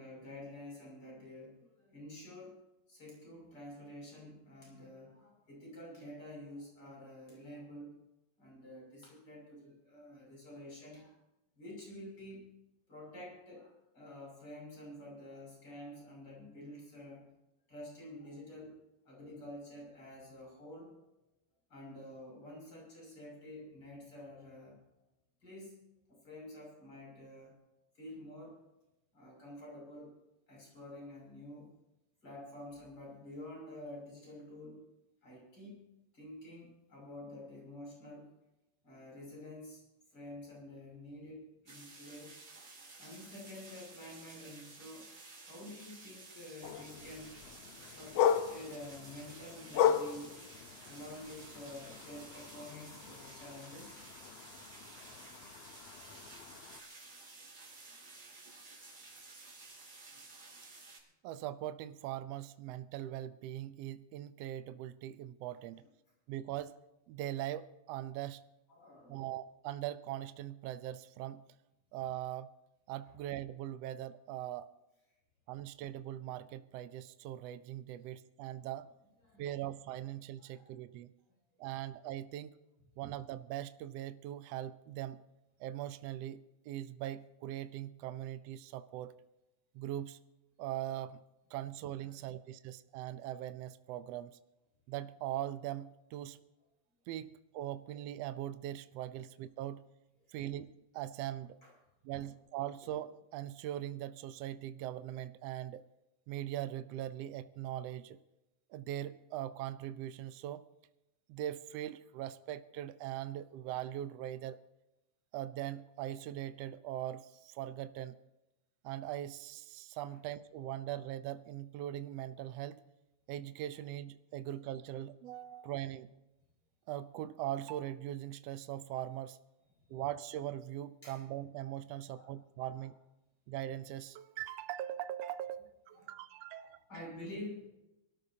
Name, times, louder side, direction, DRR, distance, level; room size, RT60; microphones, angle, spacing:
voice 1, 0.0-2.6 2.9-8.0 8.4-11.2 11.6-12.5 12.9-17.3 17.7-18.8 19.1-21.0 21.7-24.8 25.4-25.7 26.1-27.6 28.0-28.6 29.1-30.2 30.5-31.7 32.2-34.8 35.2-35.8 36.1-38.3 38.8-39.8 40.1-42.3 43.0-45.1 45.4-47.4 47.9-50.4 50.9-54.0 57.0-58.2 68.7-69.3 73.0-73.1 79.2-79.4 80.4-80.7 92.0-92.1 101.6-101.8 131.0-131.2 132.1-132.3 132.6-132.9 135.9-136.1 136.5-137.7, left 1 dB, 30° left, -3 dB, 6.9 m, -49 dB
sound 1, 41.7-61.0, right 3 dB, 30° right, 3.1 m, -53 dB
sound 2, 46.6-56.8, left 9 dB, 70° left, 1.6 m, -37 dB
voice 2, 61.2-65.8 66.3-66.8 67.1-68.4 69.1-71.4 71.9-72.5 72.9-74.7 75.5-78.9 79.4-81.1 81.6-82.6 83.0-85.2 85.6-89.1 89.7-90.2 90.6-91.2 91.5-94.4 94.9-96.4 97.1-99.9 100.3-101.6 102.0-105.8 106.3-108.2 108.7-110.6 111.3-114.6 115.3-118.1 118.8-122.8 123.3-126.1 126.9-129.4 129.9-132.9 133.5-137.1, right 12 dB, 80° right, 13 dB, 1.5 m, -41 dB
23.5 x 13.0 x 2.8 m, 0.94 s
omnidirectional pair, 3.4 m